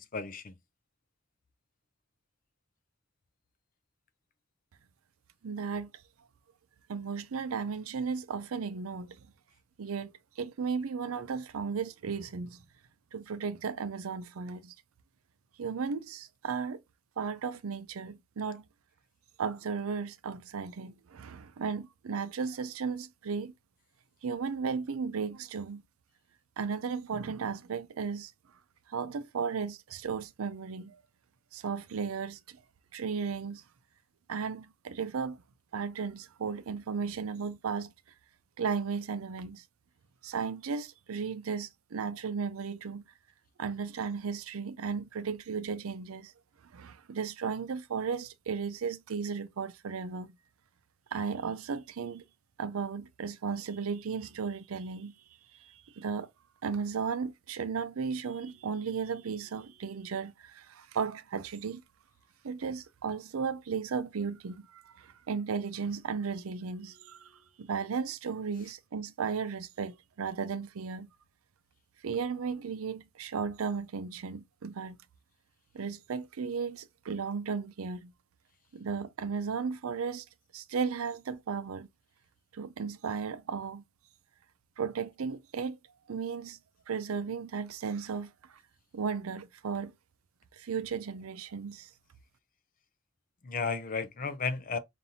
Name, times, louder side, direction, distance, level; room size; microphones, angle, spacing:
voice 1, 0.1-0.5 93.4-94.8, left 4 dB, 40° left, 0.5 m, -33 dB
voice 2, 5.4-5.9 6.9-9.2 9.8-12.6 13.1-14.7 15.6-16.8 17.2-18.7 19.4-23.5 24.2-25.8 26.6-28.3 28.9-31.0 31.5-32.6 32.9-33.6 34.3-35.4 35.7-37.9 38.6-39.6 40.2-43.0 43.6-46.3 46.6-50.4 51.1-52.2 52.6-55.1 55.6-56.3 56.6-61.8 62.4-71.1 72.0-75.0 75.7-78.1 78.7-80.2 80.5-81.9 82.5-83.8 84.8-85.8 86.1-86.6 86.9-88.6 88.9-89.9 90.5-91.9, right 5 dB, 90° right, 0.5 m, -35 dB
5.3 x 2.6 x 2.8 m
head